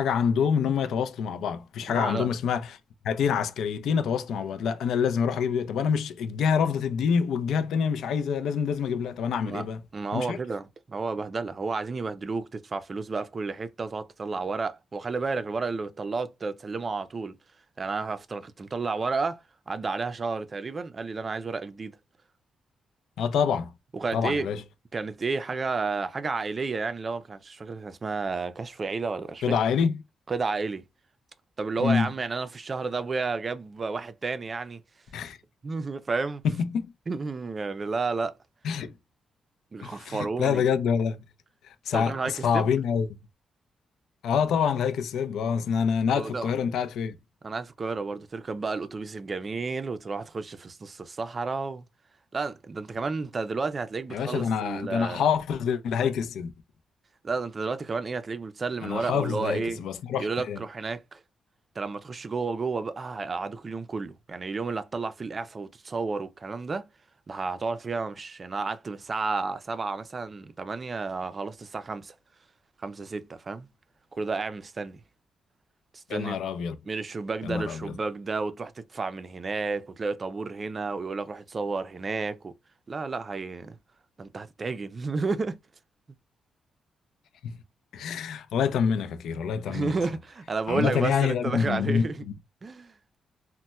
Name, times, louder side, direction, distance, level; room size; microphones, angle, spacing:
voice 1, 0.0-2.8 3.0-9.8 10.1-10.4 23.2-23.7 24.1-24.6 29.4-29.9 31.8-32.1 35.1-35.4 36.4-36.9 38.6-38.9 39.8-41.2 41.6-43.1 44.2-47.2 54.1-56.5 58.8-60.6 76.1-76.8 77.4-77.9 87.4-87.6 87.9-89.9 90.7-92.1, left 7 dB, 85° left, 0.4 m, -26 dB
voice 2, 1.9-2.3 9.4-9.7 9.9-17.4 17.8-22.0 23.9-24.5 24.9-29.5 30.3-30.8 31.6-34.8 35.6-36.4 37.1-38.4 39.7-40.7 41.9-42.7 46.1-46.5 47.4-51.9 52.3-55.2 57.2-59.8 60.2-61.2 61.8-66.8 67.3-72.2 72.8-73.7 74.1-75.0 75.9-76.4 76.9-82.5 82.9-83.8 84.2-85.6 89.7-92.2 92.6-93.0, right 4 dB, 35° right, 0.4 m, -31 dB
4.1 x 2.1 x 2.2 m
cardioid pair, 125°, 0 cm